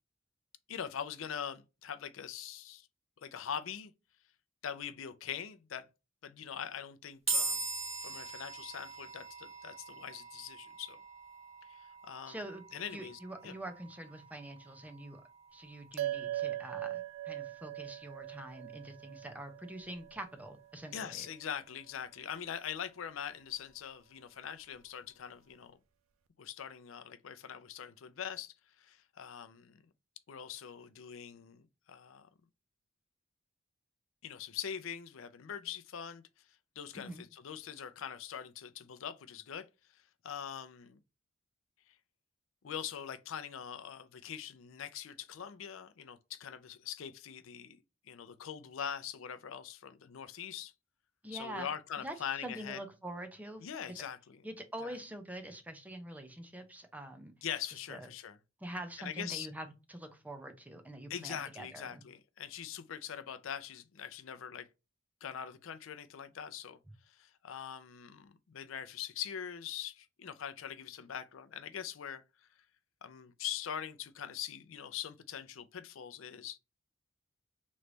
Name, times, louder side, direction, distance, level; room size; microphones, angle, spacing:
voice 1, 0.7-2.9 3.2-3.9 4.6-5.9 6.2-7.6 8.0-11.0 11.7-12.4 12.7-13.5 20.9-25.8 26.4-29.8 30.3-32.3 34.2-36.2 36.8-39.7 39.9-41.0 41.9-42.0 42.6-47.8 48.1-50.7 51.3-52.8 53.6-54.4 54.8-55.0 57.4-58.4 59.0-59.5 61.1-64.7 65.2-66.8 67.1-72.2 73.0-76.6, left 8 dB, 70° left, 0.5 m, -43 dB
sound 1, 7.3-20.6, right 3 dB, 35° right, 1.3 m, -43 dB
voice 2, 12.3-15.2 15.5-21.3 36.9-37.2 51.2-52.1 52.4-54.0 54.4-57.3 57.9-58.1 58.6-62.0, right 1 dB, 10° right, 0.7 m, -45 dB
sound 2, 16.0-20.7, right 13 dB, 80° right, 0.4 m, -40 dB
3.3 x 3.1 x 3.8 m
head